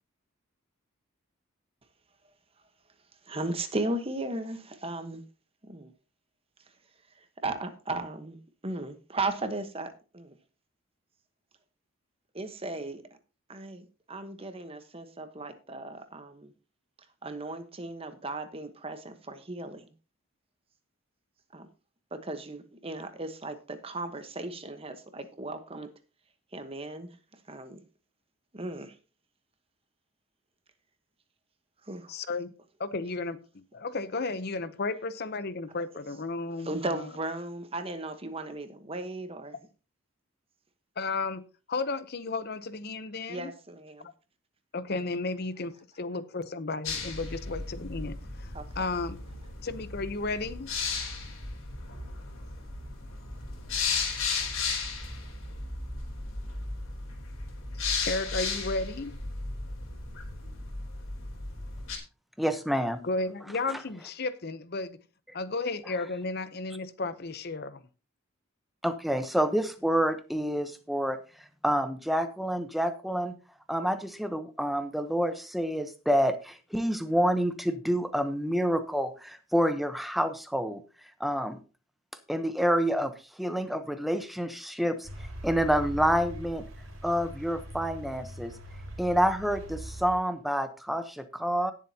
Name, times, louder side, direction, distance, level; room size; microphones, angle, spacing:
voice 1, 3.3-5.2 5.6-5.9 7.2-10.4 12.3-13.0 13.5-16.5 17.2-19.9 21.5-21.7 22.1-25.9 26.5-27.2 27.5-27.8 28.5-28.9 31.8-32.1 36.6-39.6 43.3-44.1 48.5-48.6, right 2 dB, 25° right, 1.1 m, -36 dB
voice 2, 32.1-32.5 32.8-37.1 41.0-41.4 41.7-43.5 44.7-49.2 49.6-50.7 57.7-59.2 63.0-65.0 65.3-67.8, left 3 dB, 50° left, 0.7 m, -33 dB
sound 1, 46.8-62.0, left 4 dB, 80° left, 3.5 m, -35 dB
voice 3, 62.4-63.0 68.8-71.2 71.6-73.4 73.7-80.8 81.2-81.6 82.3-85.1 85.4-86.6 87.0-88.5 89.0-91.7, equal, ahead, 0.9 m, -28 dB
sound 2, 85.0-90.2, equal, 70° right, 3.5 m, -42 dB
17.5 x 7.4 x 2.8 m
head